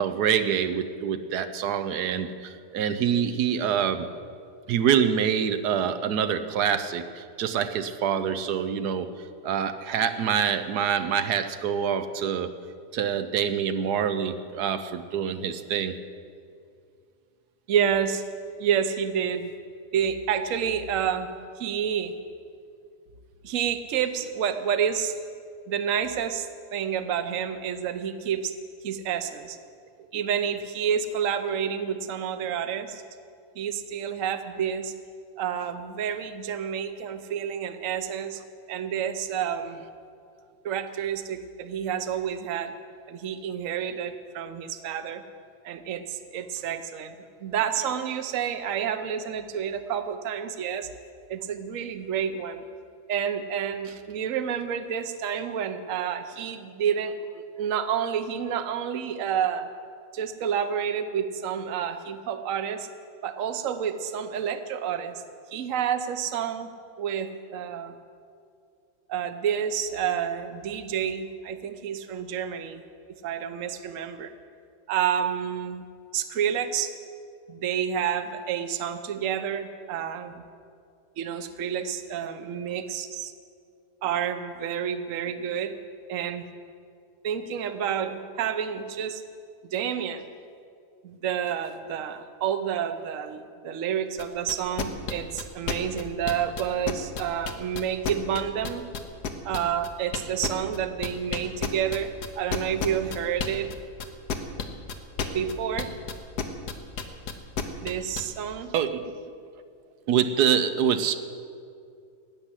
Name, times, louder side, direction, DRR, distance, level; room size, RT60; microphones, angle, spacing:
voice 1, 0.0-4.1 4.7-9.1 9.4-12.5 12.9-16.0 108.7-109.1 110.1-111.2, right 8 dB, 85° right, 10 dB, 1.3 m, -26 dB
voice 2, 17.7-18.2 18.6-19.5 19.9-21.3 21.6-22.1 23.4-25.1 25.7-28.5 28.8-29.6 30.1-33.0 33.6-34.9 35.4-38.4 38.7-39.8 40.6-42.7 43.1-45.2 45.6-50.9 51.3-52.6 53.1-59.7 60.1-62.9 63.2-65.2 65.5-66.7 67.0-67.9 69.1-72.8 73.2-74.3 74.9-75.8 76.1-76.9 77.5-80.4 81.2-83.3 84.0-85.7 86.1-86.4 87.2-89.2 89.7-90.3 91.0-98.9 99.4-103.7 105.3-105.9 107.8-108.7, right 8 dB, 60° right, 9 dB, 1.1 m, -29 dB
sound 1, 94.2-108.2, left 6 dB, 90° left, 1.6 m, -31 dB
16.0 x 7.5 x 9.8 m, 2.3 s
omnidirectional pair, 1.7 m